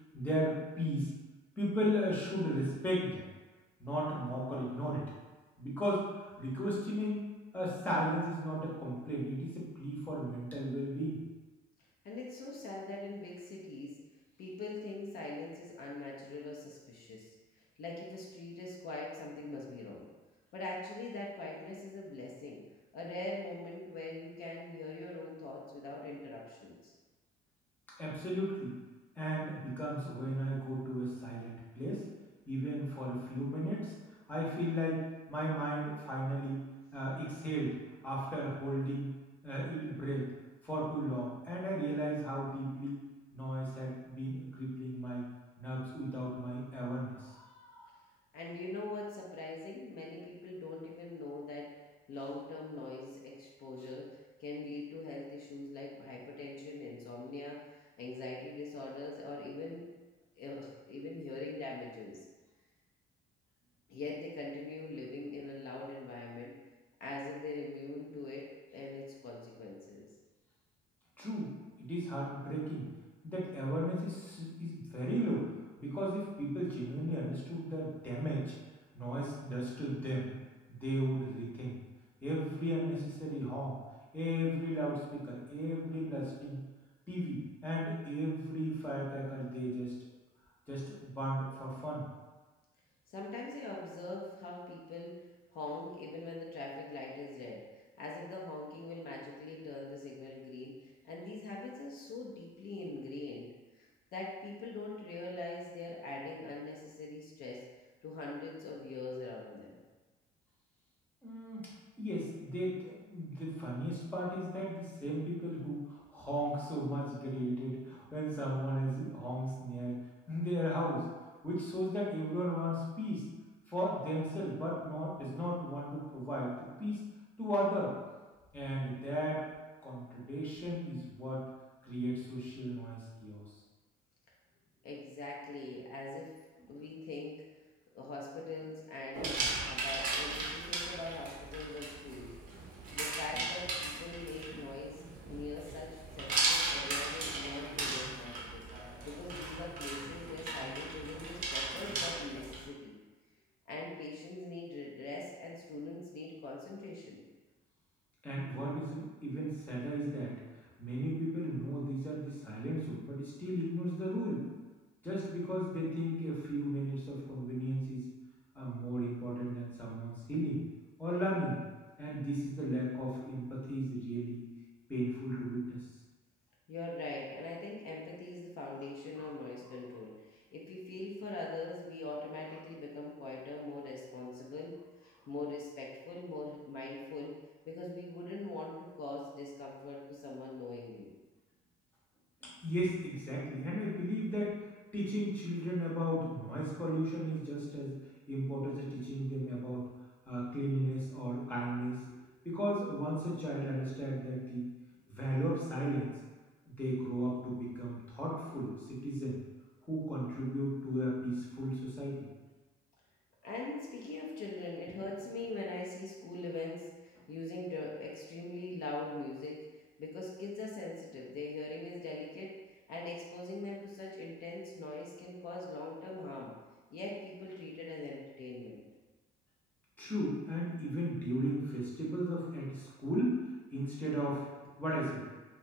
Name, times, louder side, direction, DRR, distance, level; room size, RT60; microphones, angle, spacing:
voice 1, 0.1-1.1 1.6-3.3 3.8-5.0 5.6-7.2 7.5-11.2 28.0-28.7 29.2-32.0 32.5-33.9 34.3-36.6 36.9-37.7 38.0-39.1 39.4-40.2 40.6-43.0 43.3-45.2 45.6-47.9 71.2-71.5 71.8-72.9 73.2-75.5 75.8-78.5 78.9-80.4 80.7-81.8 82.2-83.8 84.1-86.6 87.1-89.9 90.7-92.0 111.2-111.7 112.0-120.0 120.3-121.0 121.4-123.2 123.7-127.0 127.4-127.9 128.5-129.4 129.8-131.4 131.8-133.6 136.7-136.8 158.2-160.3 160.8-164.5 165.0-168.0 168.5-170.6 171.0-171.6 172.0-174.4 174.9-175.8 179.2-179.3 192.4-197.9 198.3-199.8 200.3-202.0 202.4-204.7 205.1-206.1 206.7-209.4 209.9-212.3 230.0-233.4 233.7-234.4 234.8-235.3, equal, 10° left, -6 dB, 0.8 m, -36 dB
voice 2, 12.0-14.0 14.4-20.1 20.5-22.6 22.9-26.9 48.3-51.7 52.1-59.8 60.4-62.2 63.9-66.5 67.0-70.0 93.1-95.2 95.5-103.5 103.7-107.6 108.0-109.8 134.8-136.3 136.7-137.5 137.9-152.9 153.7-157.2 176.7-187.3 187.7-191.1 205.1-205.2 207.8-208.0 213.4-226.5 226.9-228.8, left 2 dB, 60° left, -3 dB, 0.5 m, -43 dB
sound 1, 139.1-152.6, right 2 dB, 55° right, 0.6 m, -37 dB
2.7 x 2.2 x 2.6 m, 1.2 s
cardioid pair, 110°, 17 cm